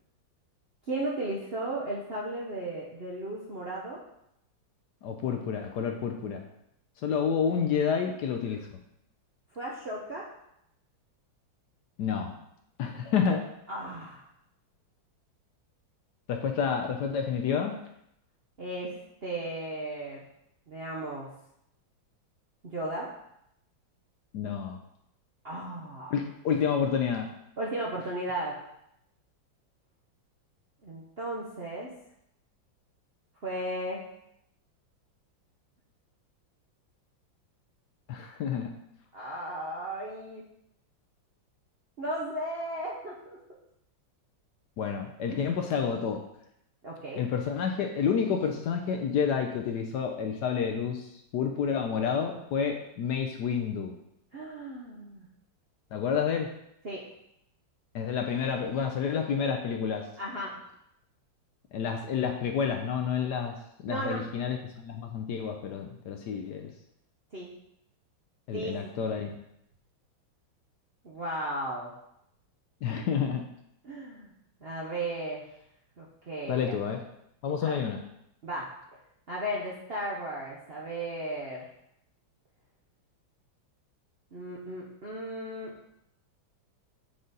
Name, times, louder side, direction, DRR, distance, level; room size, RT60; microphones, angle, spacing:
voice 1, 0.9-4.0 9.5-10.3 13.7-14.2 18.6-20.2 20.7-21.3 22.6-23.1 25.4-26.1 27.6-28.6 30.8-31.9 33.4-34.0 39.1-40.4 42.0-43.4 45.3-45.5 46.8-47.2 54.3-55.3 56.8-57.0 59.1-59.5 60.2-60.6 63.9-64.2 67.3-67.5 68.5-68.9 71.0-71.9 73.8-74.3 74.6-75.4 76.0-76.7 77.6-77.8 78.4-78.7 79.3-81.7 84.3-85.7, right 1 dB, 50° right, -3 dB, 0.7 m, -35 dB
voice 2, 5.0-6.4 7.0-8.7 12.0-12.3 12.8-13.4 16.3-17.8 24.3-24.8 26.1-27.3 38.1-38.7 44.8-46.2 47.2-53.9 55.9-56.5 57.9-60.1 61.7-66.7 68.5-69.3 72.8-73.5 76.5-77.0 77.4-78.0, left 7 dB, 70° left, 4 dB, 1.0 m, -29 dB
7.8 x 3.8 x 4.0 m, 0.78 s
omnidirectional pair, 2.1 m